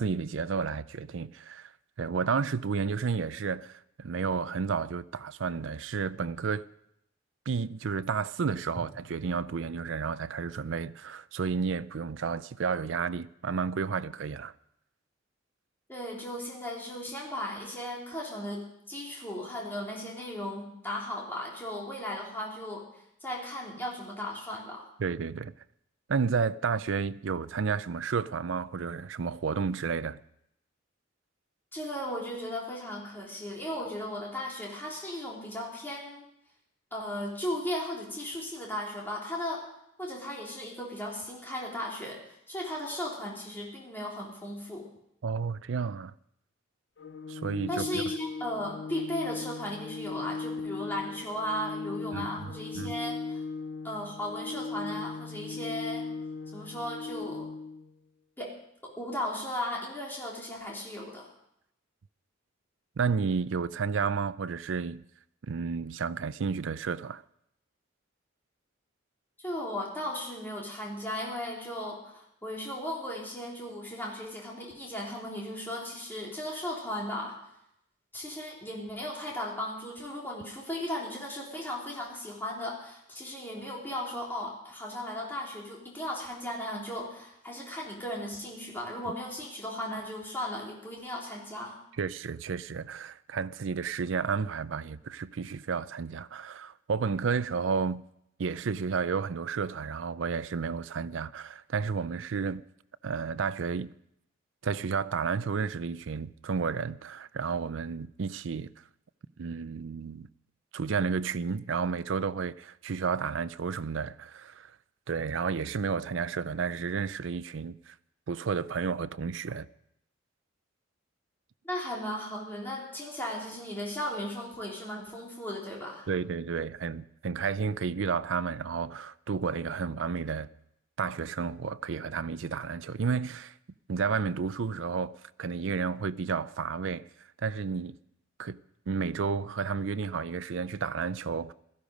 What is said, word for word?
自己的节奏来决定。对，我当时读研究生也是没有很早就打算的，是本科毕就是大四的时候才决定要读研究生，然后才开始准备。所以你也不用着急，不要有压力，慢慢规划就可以了。对，就现在就先把一些课程的基础还有那些内容打好吧，就未来的话就再看要怎么打算吧。对对对，那你在大学有参加什么社团吗？或者什么活动之类的？这个我就觉得非常可惜了，因为我觉得我的大学它是一种比较偏呃就业或者技术性的大学吧，它的或者它也是一个比较新开的大学，所以它的社团其实并没有很丰富。哦，这样啊，所以就没有。但是一些呃必备的社团一定是有啦，就比如篮球啊、游泳啊，或者一嗯嗯。些呃华文社团啊，或者一些怎么说就表舞蹈社啊、音乐社这些还是有的。那你有参加吗？或者是嗯想感兴趣的社团？就我倒是没有参加，因为就我也是有问过一些就学长学姐他们的意见，他们也就说，其实这个社团吧，其实也没有太大的帮助。就如果你除非遇到你真的是非常非常喜欢的，其实也没有必要说哦，好像来到大学就一定要参加那样，就还是看你个人的兴趣吧。如果没有兴趣的话，那就算了，也不一定要参加。确实确实，看自己的时间安排吧，也不是必须非要参加。我本科的时候也是学校也有很多社团，然后我也是没有参加。但是我们是呃大学在学校打篮球认识了一群中国人，然后我们一起嗯组建了一个群，然后每周都会去学校打篮球什么的。对，然后也是没有参加社团，但是认识了一群不错的朋友和同学。那还蛮好的，那听起来其实你的校园生活也是蛮丰富的，对吧？对对对，很很开心可以遇到他们，然后度过了一个很完美的大学生活，可以和他们一起打篮球。因为你在外面读书的时候，可能一个人会比较乏味，但是你可你每周和他们约定好一个时间去打篮球，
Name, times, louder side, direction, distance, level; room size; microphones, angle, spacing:
voice 1, 0.0-1.7 2.0-6.7 7.5-14.5 25.0-25.5 26.1-30.2 45.2-46.1 47.3-48.0 52.1-52.3 52.7-52.9 63.0-65.0 65.5-67.2 92.0-98.0 98.4-102.6 103.0-103.9 104.6-108.7 109.4-110.3 110.7-114.7 115.1-117.9 118.3-119.7 126.1-130.5 131.0-133.5 133.9-135.1 135.4-137.0 137.4-138.0 138.4-138.6 138.9-141.5, right 5 dB, 70° right, 0.5 m, -31 dB
voice 2, 15.9-22.8 23.2-24.9 31.7-36.2 36.9-39.6 40.0-42.2 42.5-44.9 47.7-53.4 53.8-56.1 56.5-57.4 58.4-58.5 58.8-61.3 69.4-77.4 78.1-91.8 121.6-126.1, left 1 dB, 10° left, 3.3 m, -36 dB
Organ, 47.0-57.9, left 4 dB, 65° left, 0.6 m, -38 dB
16.5 x 14.0 x 5.1 m
head